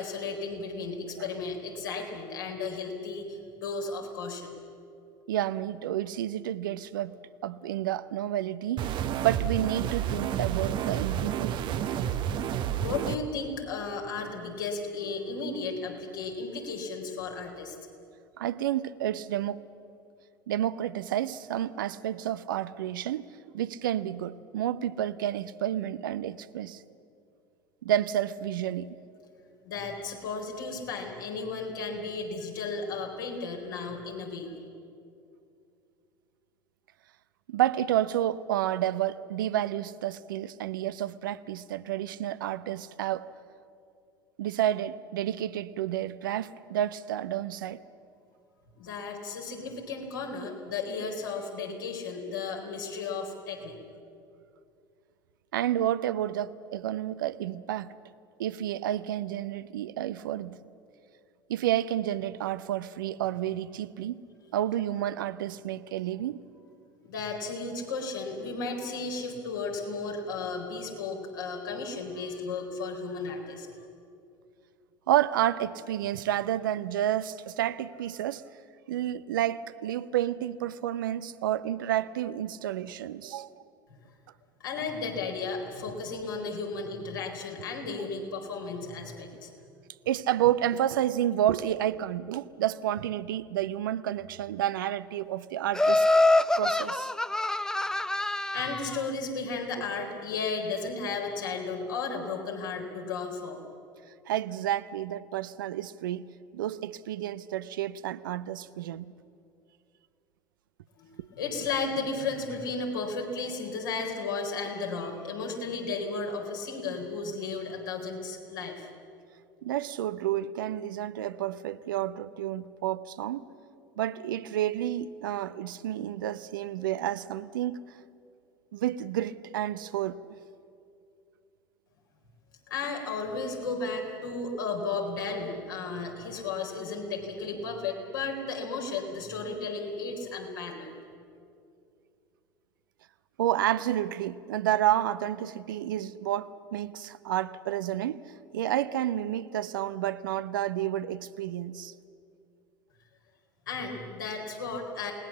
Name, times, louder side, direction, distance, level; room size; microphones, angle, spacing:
voice 1, 0.0-4.5 11.9-17.9 29.3-34.6 48.7-53.8 67.0-73.9 83.9-84.0 84.6-89.5 98.5-103.7 111.0-118.9 132.7-140.9 153.7-155.1, left 4 dB, 75° left, 4.1 m, -34 dB
voice 2, 5.3-7.1 7.4-8.9 9.2-11.8 18.4-19.6 20.5-23.3 23.5-26.8 27.8-29.0 37.5-43.3 44.4-47.8 55.5-57.9 58.4-60.5 61.5-64.2 64.5-66.4 75.1-78.4 78.9-83.5 90.1-96.1 96.6-97.1 104.3-106.2 106.5-109.1 111.2-111.3 119.6-123.4 124.0-127.8 128.7-130.2 143.4-148.2 148.5-151.9, right 12 dB, 70° right, 0.7 m, -30 dB
sound 1, 8.8-13.2, right 9 dB, 45° right, 0.9 m, -30 dB
Laughter, 95.7-99.0, left 2 dB, 5° left, 0.6 m, -25 dB
28.5 x 19.0 x 7.3 m
figure-of-eight pair, 70°, 11 cm